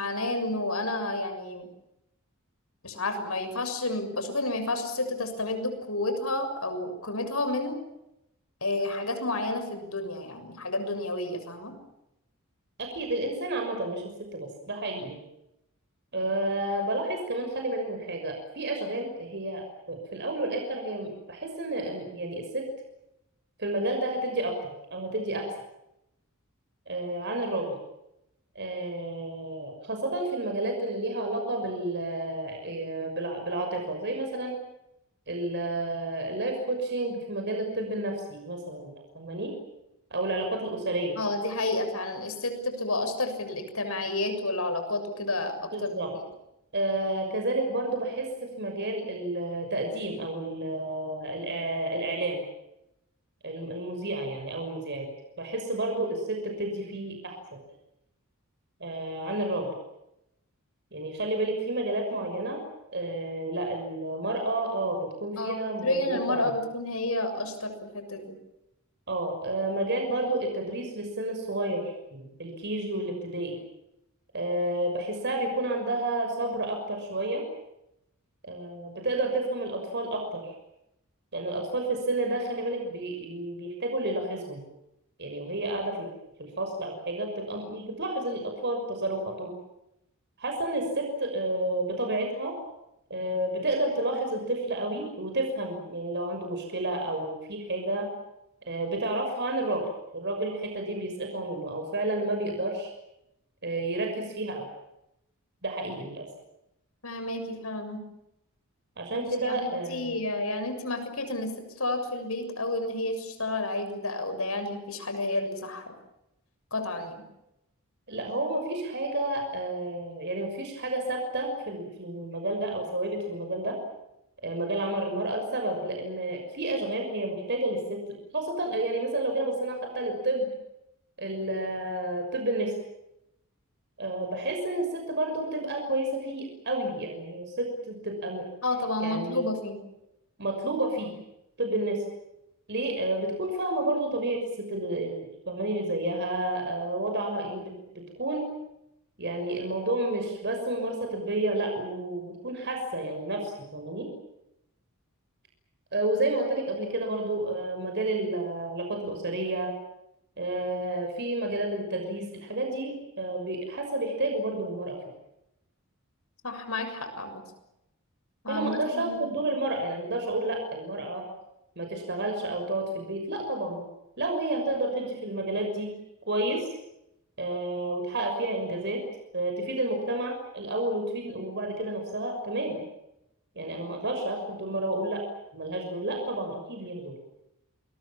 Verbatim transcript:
معناه انه انا يعني مش عارفة، ما ينفعش، بشوف ان ما ينفعش الست تستمد قوتها او قيمتها من آه، حاجات معينة في الدنيا، يعني حاجات دنيوية، فاهمة؟ اكيد الانسان عامه مش الست بس، ده حقيقي. أه بلاحظ كمان، خلي بالك من حاجه في اشغال، هي في الاول والاخر هي بحس ان يعني الست في المجال ده هتدي اكتر او هتدي احسن أه عن الراجل. أه خاصه في المجالات اللي ليها علاقه بال آه، بالع- بالعاطفه، زي مثلا ال- اللايف كوتشنج في مجال الطب النفسي مثلا، فاهماني؟ او العلاقات الاسريه. اه، دي حقيقة فعلا، الست بتبقى اشطر في الاجتماعيات والعلاقات وكده اكتر بكتير. بالظبط. آه كذلك برضو بحس في مجال التقديم او ال- الإع- الاعلام، المذيع يعني او المذيعات، بحس برضو الست بتدي فيه احسن آه عن الراجل. يعني خلي بالك في مجالات معينة آه لا المرأة اه بتكون اه، فيها فطريا متميزة المرأة أكتر. بتكون هي اشطر في الحتة دي. اه آه، مجال برضو التدريس للسن الصغير، الكيجي والابتدائي، آه بحسها بيكون عندها صبر أكتر شوية، آه بتقدر تفهم الأطفال أكتر، لأن الأطفال في السن ده خلي بالك بي- بيحتاجوا اللي يلاحظهم. يعني وهي قاعدة في في الفصل أو حاجة بتبقى م- بتلاحظ الأطفال تصرفاتهم. حاسة إن الست آه، بطبيعتها آه، بتقدر تلاحظ الطفل قوي وتفهم، يعني لو عنده مشكلة أو في حاجة آه، بتعرفها عن الراجل. الراجل الحتة دي بيسقطها منه أو فعلا ما بيقدرش آه، يركز فيها قوي. ده حقيقي للأسف. فاهماكي فعلا. عشان كده يعني انتي آه، يعني انتي مع فكرة ان الست تقعد في البيت او ان هي تشتغل عادي، ده او ده، يعني مفيش حاجة هي اللي صح قطعا يعني. لا هو مفيش حاجة آه، يعني مفيش حاجة ثابتة في ال- في المجال ده أو ثوابت في المجال ده، آه، مجال عمل المرأة، لسبب لأن في أشغال هي محتاجة للست، خاصة يعني مثلا لو جينا بصينا حتى للطب، ال- الطب النفسي، آه، بحس إن الست برضو بتبقى كويسة فيه قوي. يعني الست بتبقى م- اه طبعا مطلوبة يعني فيه. مطلوبة فيه طب النفسي. ليه؟ آه، بتكون فاهمة برضو طبيعة الست اللي فاهماني اللي زيها، آه، وضعها ايه، بت- بتكون يعني الموضوع مش بس ممارسة طبية، لا وبتكون حاسة يعني نفسي، فاهماني؟ آه، وزي ما قلت لك قبل كده برضو آه، مجال العلاقات الأسرية، آه، في مجالات التدريس، الحاجات دي آه، بي- حاسة بيحتاجوا برضو المرأة فيها. صح، معاك حق عامة. فأنا ما عامة أقدرش أرفض دور المرأة، يعني ما أقدرش أقول لا المرأة ما تشتغلش أو تقعد في البيت، لا طبعا. لو هي هتقدر تدي في المجالات دي كويس آه، وتحقق فيها إنجازات آه، تفيد المجتمع الأول وتفيد وبعد كده نفسها، تمام. يعني انا ما اقدرش اخد دور مره واقول لا ملهاش دور، لا طبعا اكيد ليها دور.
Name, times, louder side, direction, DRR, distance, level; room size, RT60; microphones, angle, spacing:
voice 1, 0.0-1.7 2.8-7.8 8.6-11.8 41.2-45.6 45.8-45.9 65.4-68.3 107.0-108.0 109.2-116.0 116.7-117.3 138.6-139.8 166.4-167.4 168.4-169.4, left 2 dB, 80° left, 8 dB, 7.1 m, -30 dB
voice 2, 12.8-15.2 16.1-19.6 19.9-22.6 23.6-25.5 26.9-27.8 28.5-34.5 35.3-39.5 40.1-41.2 45.7-46.1 46.7-48.3 48.6-52.4 53.4-55.1 55.4-57.6 58.8-59.7 60.9-62.6 62.9-66.5 69.1-73.5 74.3-77.4 78.4-80.5 81.3-84.6 85.2-86.1 86.4-89.6 90.4-92.5 93.1-98.1 98.7-99.8 100.1-102.9 103.6-104.7 105.6-106.2 109.0-110.2 118.1-123.8 124.4-128.0 128.3-130.5 131.2-132.7 134.0-138.4 139.0-139.4 140.4-141.1 141.6-142.0 142.7-145.2 145.5-147.7 148.2-148.5 149.2-154.1 155.9-159.7 160.4-165.0 168.5-171.2 171.8-173.8 174.2-175.9 176.3-176.7 177.4-179.0 179.3-182.8 183.6-185.2 185.5-187.1, right 1 dB, 55° right, 3 dB, 6.4 m, -30 dB
29.5 x 23.0 x 7.4 m, 0.85 s
head